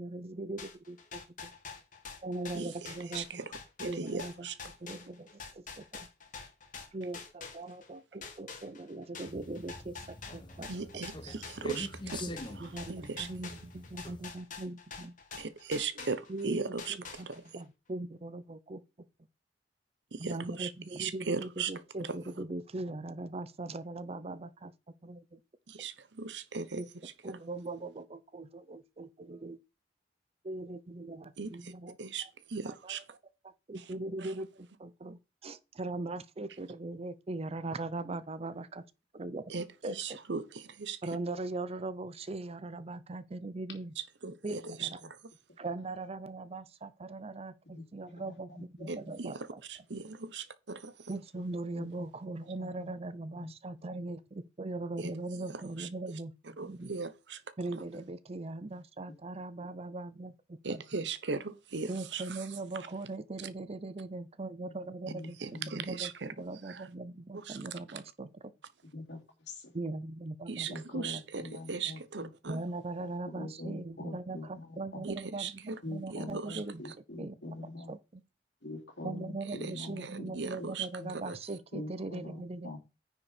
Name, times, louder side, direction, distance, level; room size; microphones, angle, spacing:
voice 1, 0.0-1.5 2.2-3.4 3.8-4.5 4.8-5.3 5.5-6.1 6.9-11.0 12.2-12.3 12.6-15.1 16.3-18.8 20.2-24.7 25.0-25.4 26.8-26.9 27.2-29.6 30.4-32.3 32.6-33.0 33.4-38.8 39.1-39.5 39.8-40.2 41.0-43.9 44.2-45.0 45.6-49.6 51.1-56.3 56.6-56.9 57.6-61.1 61.9-68.3 69.7-70.8 72.5-76.8 77.2-77.3 77.9-78.0 79.0-82.7, right 2 dB, 35° right, 0.6 m, -40 dB
sound 1, 0.6-7.9 8.2-16.5 16.8-17.6, left 5 dB, 50° left, 2.2 m, -46 dB
voice 2, 3.1-3.5 3.8-4.5 10.7-12.2 12.9-13.3 15.4-16.9 17.3-17.4 20.1-20.7 21.0-21.7 25.7-26.8 31.4-31.7 32.0-33.0 39.5-41.0 44.2-44.9 48.9-50.9 55.0-55.1 55.8-55.9 56.6-57.4 60.6-62.2 65.4-66.3 66.7-66.8 67.3-67.6 70.5-71.4 71.7-72.6 75.0-75.8 76.1-76.6 79.6-80.9 81.3-81.4, right 4 dB, 75° right, 0.9 m, -38 dB
sound 2, 9.3-14.3, left 1 dB, 25° left, 1.2 m, -45 dB
voice 3, 44.4-44.9 47.7-49.1 51.3-51.5 51.7-51.9 52.6-52.9 53.4-53.5 64.6-65.9 68.9-69.8 70.7-72.3 73.0-75.0 75.8-77.9 78.6-80.7 81.0-81.1 81.7-82.8, left 2 dB, 70° left, 2.9 m, -45 dB
9.7 x 4.7 x 5.1 m
head